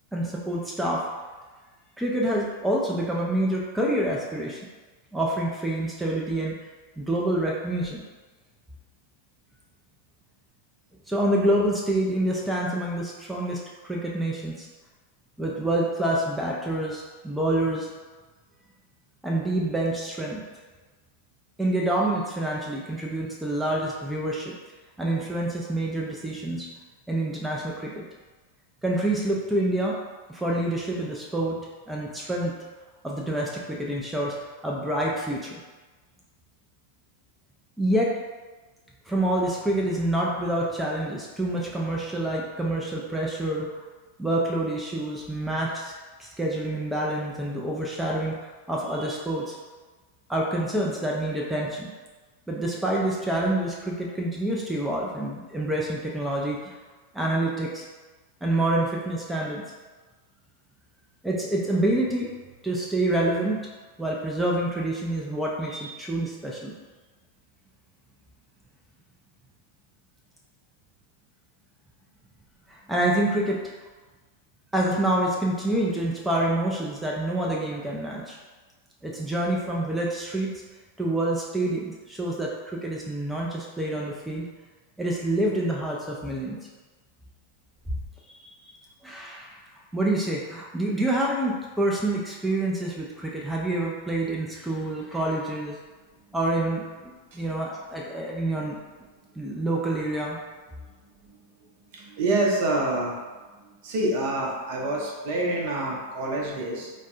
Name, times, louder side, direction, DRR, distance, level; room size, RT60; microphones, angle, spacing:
voice 1, 0.1-1.2 2.0-4.6 5.1-6.6 7.0-8.0 11.1-14.7 15.4-17.9 19.2-20.4 21.6-24.5 25.0-26.7 27.1-28.0 28.8-30.0 30.3-31.6 31.9-32.5 33.0-34.3 34.6-35.6 37.8-38.2 39.1-43.7 44.2-45.9 46.2-49.6 50.3-51.9 52.5-56.7 57.1-57.8 58.4-59.6 61.2-62.3 62.6-63.6 64.0-66.7 72.7-73.6 74.7-78.4 79.0-80.6 81.0-84.5 85.0-86.6 88.4-88.7 89.0-89.6 89.9-95.8 96.3-98.8 99.4-100.4, right 1 dB, 5° right, -3 dB, 0.4 m, -27 dB
voice 2, 101.9-103.2 103.8-106.9, right 2 dB, 50° right, -2 dB, 0.7 m, -27 dB
4.1 x 2.1 x 2.4 m, 1.3 s
figure-of-eight pair, 90°, 0 cm